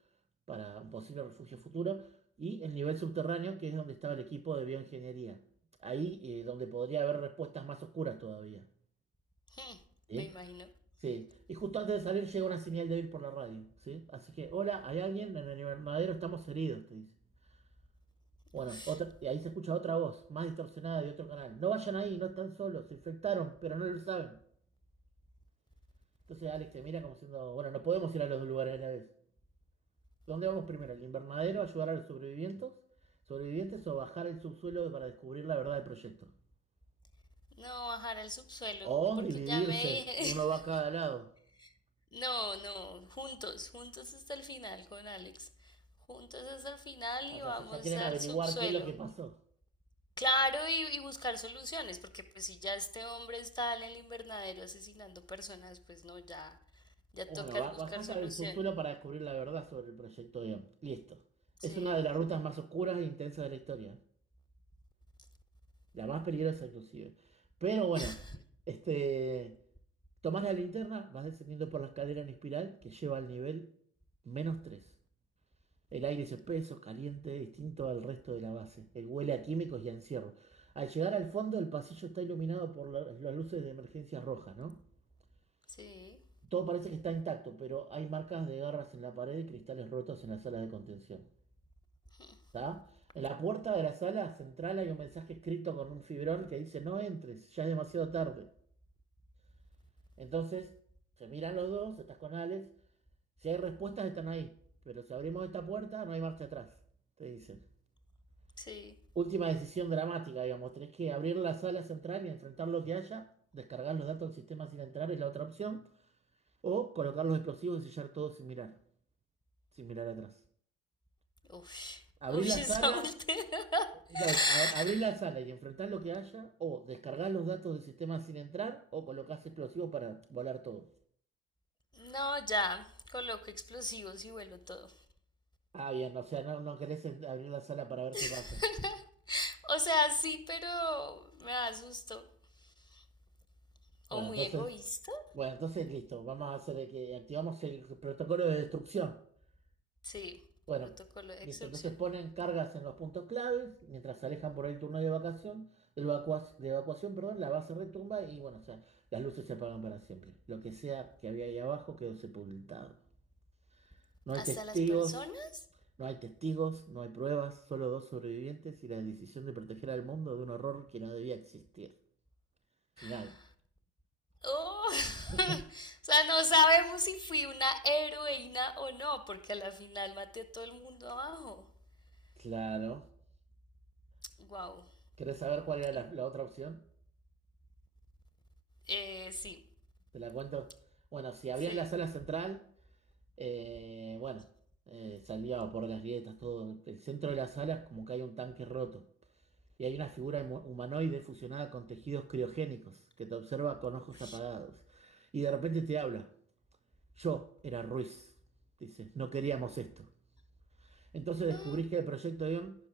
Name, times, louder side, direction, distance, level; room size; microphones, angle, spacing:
voice 1, 0.5-5.4 5.8-8.7 10.1-10.3 11.0-17.1 18.5-24.4 26.3-29.1 30.3-32.8 33.3-36.3 38.8-41.3 47.3-49.3 57.3-61.2 61.6-64.0 65.9-68.2 68.7-69.6 70.2-73.7 74.3-74.9 75.9-84.8 86.5-91.2 92.5-98.5 100.2-100.7 101.2-102.7 103.4-104.5 104.9-106.7 107.2-107.6 109.2-113.3 113.5-115.9 116.6-118.8 119.7-120.4 122.2-123.1 124.2-130.9 135.7-138.5 144.1-144.7 145.3-149.2 150.7-150.9 151.4-155.7 156.0-162.9 163.7-164.0 164.3-165.3 166.0-171.9 173.0-173.3 175.5-175.6 182.4-183.0 185.2-186.8 190.1-190.7 191.1-192.6 193.4-194.4 194.9-199.0 199.8-206.3 207.2-208.3 208.8-210.1 210.8-212.8, right 6 dB, 20° right, 0.4 m, -37 dB
voice 2, 10.1-10.7 18.7-18.9 37.6-38.9 39.5-40.4 42.1-45.5 46.1-48.9 50.2-56.6 57.1-58.6 61.6-61.9 68.0-68.1 85.8-86.2 92.2-92.3 108.6-108.9 121.5-122.0 122.3-125.1 131.9-134.9 138.1-142.2 142.9-143.0 144.1-145.2 150.0-150.4 150.8-150.9 151.2-151.9 164.3-164.8 165.1-165.5 173.0-173.4 174.4-181.6 184.4-184.8 185.9-186.0 188.9-189.6 191.7-191.8 204.2-204.4 211.5-211.8, left 1 dB, 10° left, 0.9 m, -35 dB
10.5 x 4.9 x 4.7 m
hypercardioid pair, 55°, 34 cm